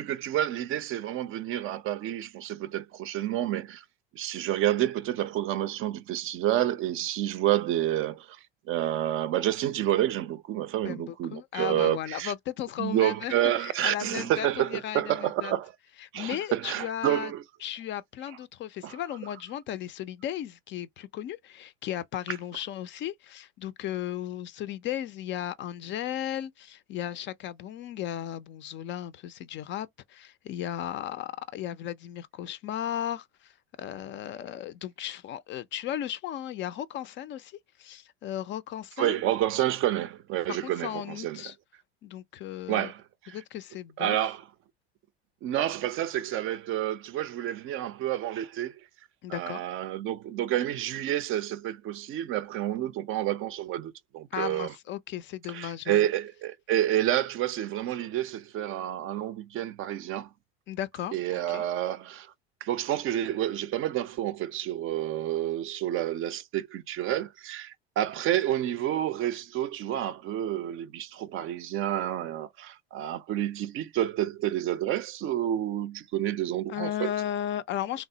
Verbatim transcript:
que tu vois, l'idée, c'est vraiment de venir à Paris. Je pensais peut-être prochainement, mais si je regardais peut-être la programmation du festival et si je vois des. euh, euh, bah, Justin Timberlake, j'aime beaucoup, ma femme aime J'aime beaucoup. beaucoup. Donc, Ah bah euh, voilà, bah, peut-être on sera au même, donc, euh, à la même date, on ira à la même date. Mais tu donc, as, tu as plein d'autres festivals. Au mois de juin, tu as les Solidays, qui est plus connu, qui est à Paris-Longchamp aussi. Donc, euh, aux Solidays, il y a Angel, il y a Chaka Bong, il y a bon, Zola, un peu, c'est du rap. Il y a, il y a Vladimir Cauchemar. Euh, donc, fran- euh, tu as le choix, hein. Il y a Rock en scène aussi. Euh, Rock en scène, oui, Rock en scène, je connais. Ouais, par je contre, c'est connais Rock en en scène. août. Donc, Ouais. euh, peut-être que c'est bof. Alors, non, c'est pas ça, c'est que ça va être. euh, tu vois, je voulais venir un peu avant l'été. D'accord. Euh, donc, donc, à la limite, juillet, ça, ça peut être possible, mais après, en août, on part en vacances au mois d'août. Donc, Ah euh, mince, ok, c'est dommage, ouais. et, et, et là, tu vois, c'est vraiment l'idée, c'est de faire un, un long week-end parisien. D'accord, Et ok. euh, donc, je pense que j'ai ouais, j'ai pas mal d'infos, en fait, sur, euh, sur la- l'aspect culturel. Après, au niveau resto, tu vois, un peu euh, les bistrots parisiens, hein, un, un peu les typiques. Toi, t'as, t'as des adresses ou tu connais des endroits, en fait? Euh, alors moi, je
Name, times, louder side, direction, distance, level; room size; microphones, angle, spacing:
voice 1, 0.0-3.8 4.1-8.4 8.7-12.3 12.8-15.7 16.1-17.4 18.8-19.0 22.3-22.4 39.0-41.4 42.7-43.4 44.0-44.4 45.4-48.8 49.3-54.7 55.5-60.3 61.1-62.3 62.6-77.1, right 12 dB, 40° right, 0.5 m, -29 dB
voice 2, 10.8-15.5 16.0-17.3 17.6-33.5 33.8-39.2 40.5-41.6 42.0-42.9 43.3-44.2 49.2-49.6 54.3-56.1 60.7-61.7 76.7-78.1, left 11 dB, 40° left, 0.4 m, -35 dB
3.4 x 2.0 x 2.7 m
hypercardioid pair, 85°, 31 cm